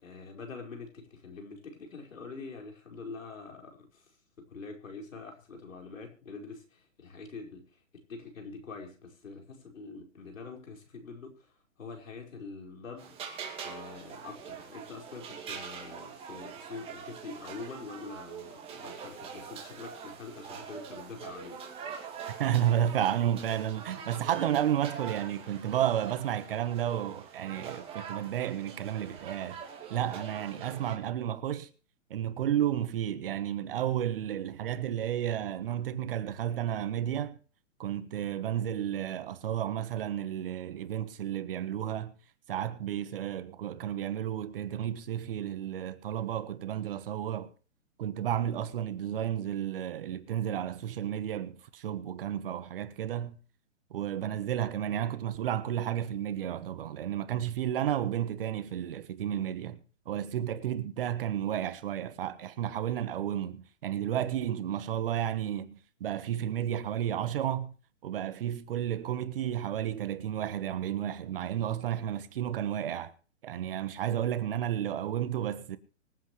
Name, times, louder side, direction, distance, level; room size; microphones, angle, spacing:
voice 1, 0.0-4.0 4.5-7.6 8.1-11.5 11.8-13.1 13.6-21.6, left 4 dB, 85° left, 5.0 m, -45 dB
sound 1, 13.0-31.0, right 7 dB, 15° right, 2.4 m, -44 dB
voice 2, 22.4-29.6 29.9-31.7 32.1-37.4 37.8-42.2 42.5-47.5 48.0-53.4 53.9-59.8 60.1-67.7 68.0-73.1 73.4-75.8, right 10 dB, 45° right, 1.3 m, -32 dB
25.0 x 8.4 x 3.2 m
hypercardioid pair, 155°, 38 cm